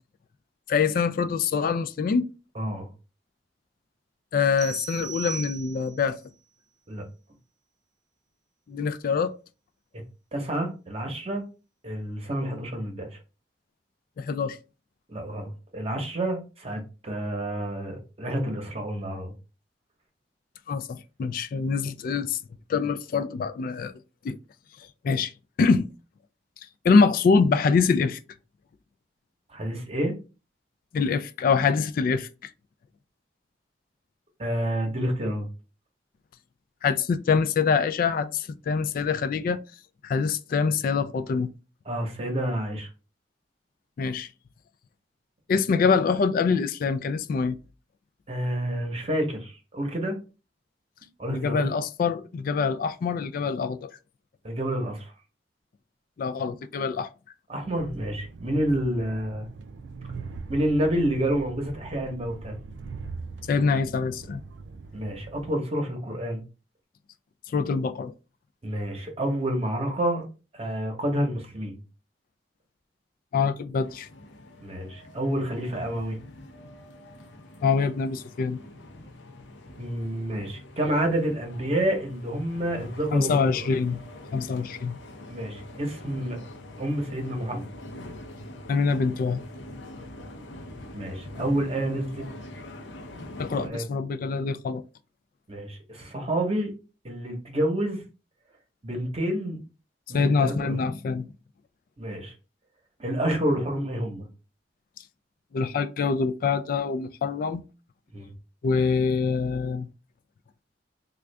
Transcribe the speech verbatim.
في أي سنة فرض الصلاة على المسلمين؟ اه. آه السنة الأولى من البعثة. لا. اديني اختيارات. التاسعة، العشرة، السنة الحداشر من الباشا. حداشر. لا غلط، العشرة ساعة آه، رحلة الإسراء والمعراج. اه صح، مش نزلت. تم الفرض بعد ما دي. ماشي. ايه المقصود بحديث الإفك؟ حديث إيه؟ الإفك أو حادثة الإفك. آه، دي الاختيارات. حادثة قيام السيدة عائشة، حادثة قيام السيدة خديجة، حادثة قيام السيدة فاطمة. اه، السيدة عائشة. ماشي. اسم جبل أحد قبل الإسلام كان اسمه إيه؟ آه، مش فاكر، قول كده. قول الجبل اختيارات. الأصفر، الجبل الأحمر، الجبل الأخضر. الجبل الأصفر. لا غلط، الجبل الأحمر. أحمر، ماشي. مين ال مين النبي اللي جاله معجزة إحياء الموتى؟ سيدنا عيسى عليه السلام. ماشي. أطول سورة في القرآن؟ سورة البقرة. ماشي. أول معركة آه، قادها المسلمين؟ معركة بدر. ماشي. أول خليفة أموي؟ معاوية بن أبي سفيان. مم، ماشي. كم عدد الأنبياء اللي هم اتذكروا في خمسة القرآن؟ وعشرين. خمسة وعشرين. ماشي. اسم أم سيدنا محمد؟ أمينة بنت وهب. ماشي. أول آية نزلت في اقرأ باسم القرآن؟ ربك الذي خلق. ماشي. الصحابي اللي اتجوز بنتين من سيدنا ثلاثة عثمان بن رجل؟ عفان. ماشي. الأشهر الحرم إيه هم؟ ذو الحجة وذو القعدة ومحرم مم. و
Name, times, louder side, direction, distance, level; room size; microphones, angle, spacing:
voice 1, 0.7-2.3 4.3-6.2 8.7-9.3 14.2-14.6 20.7-22.4 22.7-23.9 24.2-24.4 25.0-25.3 25.6-25.9 26.8-28.2 30.9-32.5 36.8-39.6 40.0-41.5 44.0-44.3 45.5-47.6 51.3-53.9 56.2-57.1 63.5-64.4 67.5-68.1 73.3-74.1 77.6-78.6 83.1-84.0 84.3-85.0 88.7-89.4 93.4-94.8 100.1-101.3 105.5-107.6 108.6-109.9, left 5 dB, 50° left, 0.3 m, -24 dB
voice 2, 2.6-2.9 6.9-7.0 10.3-11.4 11.8-13.2 15.1-19.3 29.5-30.2 34.4-35.5 41.9-42.9 48.3-50.2 51.2-51.7 54.4-55.1 57.5-59.5 60.5-62.6 64.9-66.4 68.6-70.3 70.5-71.8 74.6-76.2 79.8-83.5 85.3-86.4 86.8-87.7 90.9-92.3 93.6-93.9 95.5-96.7 97.0-98.0 98.8-99.6 100.1-100.8 102.0-102.3 103.0-104.3 108.1-108.3, right 1 dB, 35° right, 0.9 m, -29 dB
sound 1, 4.6-6.1, right 7 dB, 20° right, 0.4 m, -37 dB
Train, 57.7-65.5, right 4 dB, 85° right, 0.4 m, -41 dB
sound 2, 73.8-93.7, left 1 dB, 90° left, 0.6 m, -44 dB
3.7 x 2.3 x 3.3 m
head